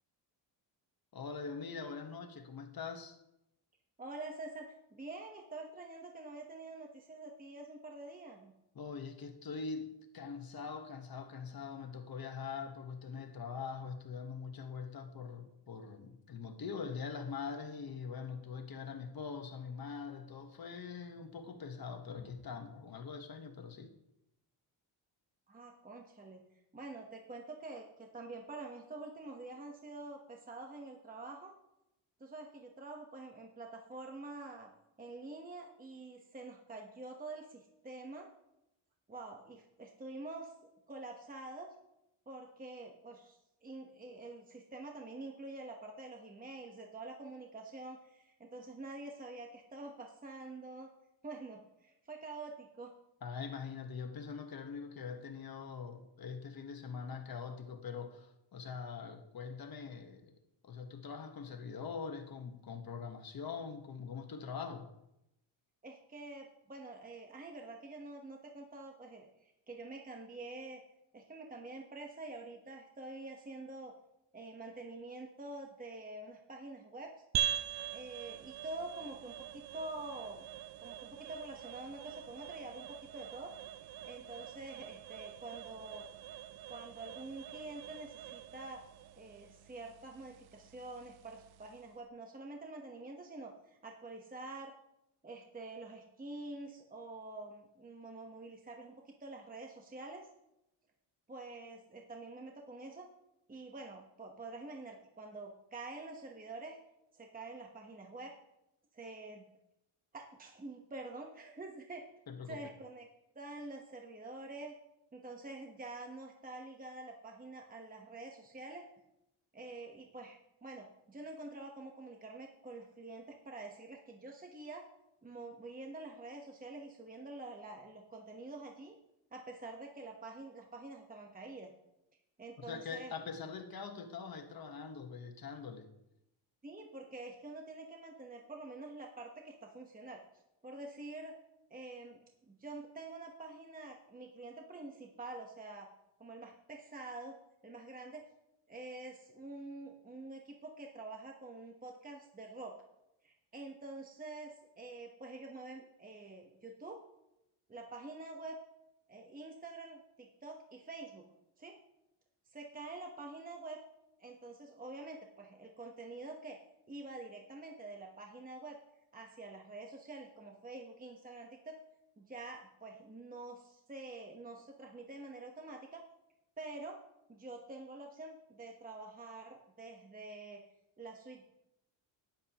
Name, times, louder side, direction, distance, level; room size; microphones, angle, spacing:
voice 1, 1.1-3.2 8.7-23.9 53.2-60.3 60.6-64.9 112.3-112.6 132.6-135.9, left 5 dB, 45° left, 1.3 m, -43 dB
voice 2, 4.0-8.5 25.5-26.4 26.7-31.5 32.2-34.7 35.0-38.3 39.1-40.5 40.9-41.7 42.3-50.9 51.2-53.0 65.8-70.8 71.1-73.9 74.3-77.1 77.9-80.5 80.8-83.5 84.0-86.1 86.7-88.8 89.2-94.7 95.2-100.2 101.3-103.1 103.5-106.8 107.1-108.3 108.9-109.5 110.1-112.1 112.5-113.1 113.3-114.7 115.1-118.8 119.5-124.8 125.2-128.9 129.3-131.7 132.4-133.1 136.6-140.2 140.6-141.4 141.7-142.2 142.5-145.9 146.2-147.4 147.6-148.2 148.7-152.8 153.2-157.0 157.7-158.6 159.1-161.3 161.6-161.8 162.5-163.8 164.2-166.6 166.9-168.8 169.1-171.8 172.2-176.0 176.6-177.0 177.3-180.6 181.0-181.4, right 2 dB, 15° right, 1.1 m, -47 dB
sound 1, 77.3-92.0, right 10 dB, 55° right, 0.6 m, -43 dB
12.5 x 10.5 x 3.0 m
cardioid pair, 120°, 48 cm